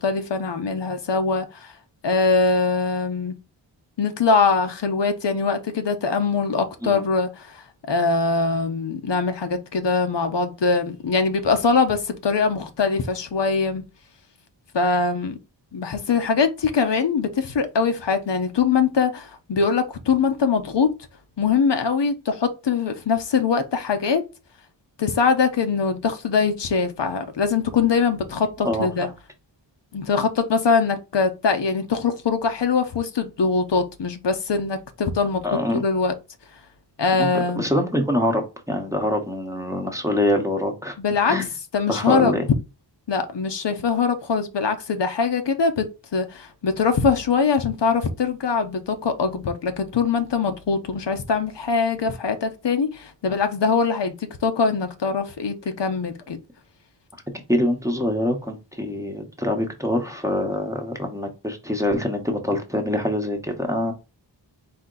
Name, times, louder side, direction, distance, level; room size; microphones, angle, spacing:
voice 1, 0.0-1.7 2.0-3.4 4.0-13.8 14.7-15.4 15.7-20.9 21.4-24.2 25.0-29.1 29.9-36.1 37.0-37.6 41.0-41.4 41.7-42.4 43.1-45.9 46.1-54.2 54.4-56.4, left 5 dB, 65° left, 0.8 m, -22 dB
voice 2, 28.6-29.1 35.4-35.8 37.2-37.3 37.6-40.9 41.2-41.5 41.9-42.5 57.5-63.9, left 1 dB, 5° right, 1.0 m, -24 dB
4.2 x 2.9 x 3.8 m
wide cardioid pair, 95°, 45 cm